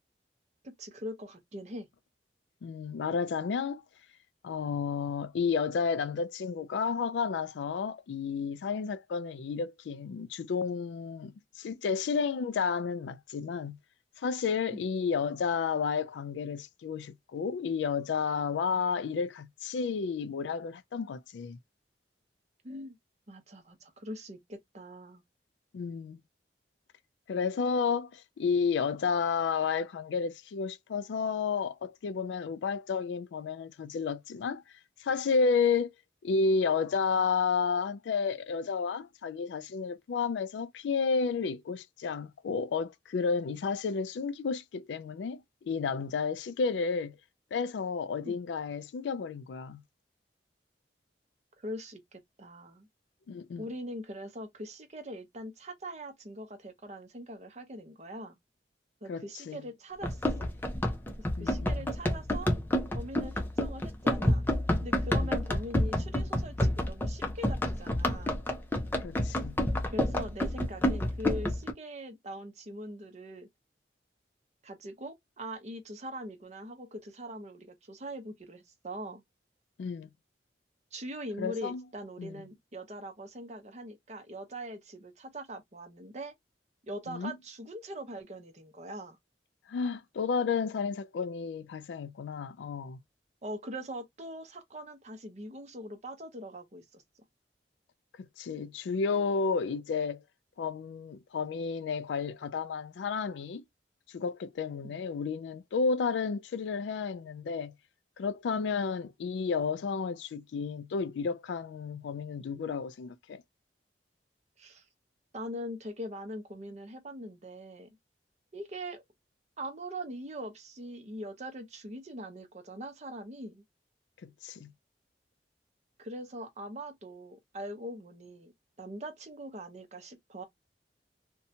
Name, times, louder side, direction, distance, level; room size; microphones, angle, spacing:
voice 1, 0.6-1.9 14.7-14.8 22.6-23.0 23.3-25.2 48.2-48.4 51.6-52.9 53.6-58.4 59.0-60.5 61.2-62.5 62.9-64.5 64.8-68.4 69.9-73.5 74.6-79.2 80.9-86.3 86.8-89.2 93.4-97.0 104.8-105.0 114.6-114.8 115.3-117.9 118.5-119.0 119.6-123.6 126.0-128.5 128.8-130.4, equal, 40° right, 0.7 m, -42 dB
voice 2, 2.6-3.8 4.4-13.8 14.2-21.6 25.7-26.2 27.3-34.6 35.0-35.9 36.2-47.2 47.5-49.8 53.3-53.7 59.1-59.6 61.4-61.9 65.2-65.4 69.0-69.6 79.8-80.1 81.4-81.8 82.2-82.4 87.1-87.4 89.7-93.0 98.2-100.2 100.6-103.6 104.1-107.7 108.2-113.4 124.2-124.7, left 5 dB, 85° left, 0.3 m, -31 dB
Run, 60.0-71.7, left 1 dB, 10° left, 0.5 m, -29 dB
2.7 x 2.2 x 2.7 m
head